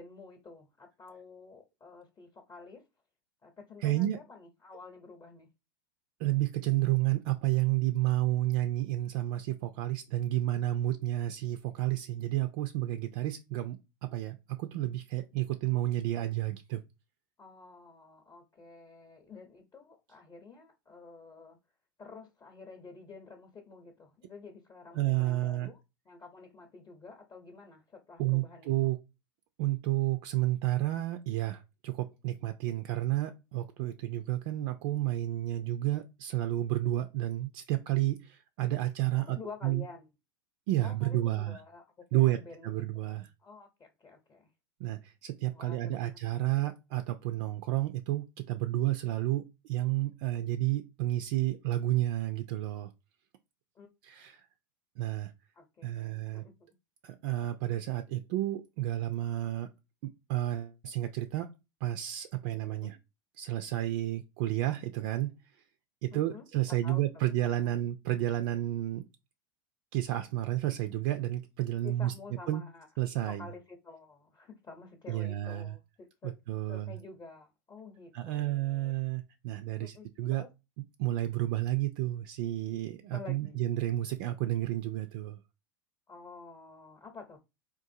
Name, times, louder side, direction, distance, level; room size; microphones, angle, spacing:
voice 1, 0.0-2.9 3.4-5.5 17.4-21.6 22.0-25.8 26.0-28.9 39.2-40.1 40.8-41.8 42.1-44.5 45.5-46.2 53.7-53.9 55.5-56.8 62.6-63.0 66.1-67.3 71.8-72.9 73.3-76.3 76.7-78.9 79.8-80.1 80.3-80.5 83.1-83.6 86.1-87.4, left 4 dB, 25° left, 0.8 m, -50 dB
voice 2, 3.8-4.2 6.2-16.8 24.9-25.7 28.2-29.0 29.6-39.4 39.6-39.8 40.7-41.6 42.1-43.3 44.8-52.9 54.0-54.5 55.0-55.3 55.8-56.4 57.0-59.7 60.0-61.5 61.8-63.0 63.4-65.6 66.0-69.1 69.9-72.1 72.5-72.6 73.0-73.5 75.1-75.7 76.2-77.0 78.1-80.4 81.0-85.4, right 15 dB, 60° right, 0.4 m, -31 dB
3.8 x 2.5 x 2.7 m
hypercardioid pair, 95°, 11 cm